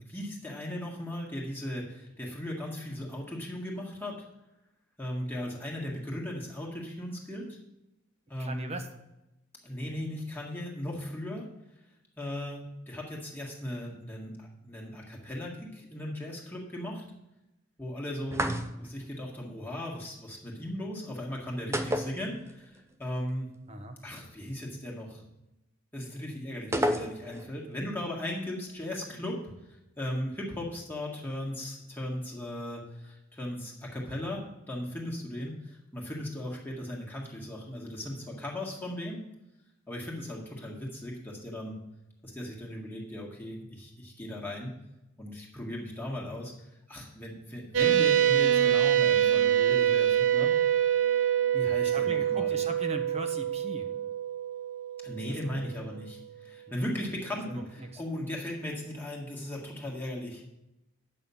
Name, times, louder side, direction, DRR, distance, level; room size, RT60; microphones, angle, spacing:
voice 1, 0.1-4.2 5.0-7.6 8.3-8.7 9.6-11.5 12.2-17.0 17.8-23.5 24.0-25.2 25.9-29.4 30.0-39.2 39.9-41.8 42.2-44.7 45.2-46.5 46.9-50.5 51.5-52.6 55.0-60.4, left 1 dB, 10° left, -3 dB, 1.6 m, -37 dB
voice 2, 8.4-8.9 23.7-24.0 51.8-53.9 55.3-55.6 56.7-56.9 57.8-58.0, right 1 dB, 30° right, 6 dB, 0.9 m, -39 dB
sound 1, 18.3-19.0 21.7-22.8 23.0-23.1 26.7-27.5, equal, 15° right, 0.6 m, -30 dB
sound 2, 47.7-55.8, right 10 dB, 65° right, 0.6 m, -25 dB
9.0 x 5.6 x 7.0 m, 0.91 s
head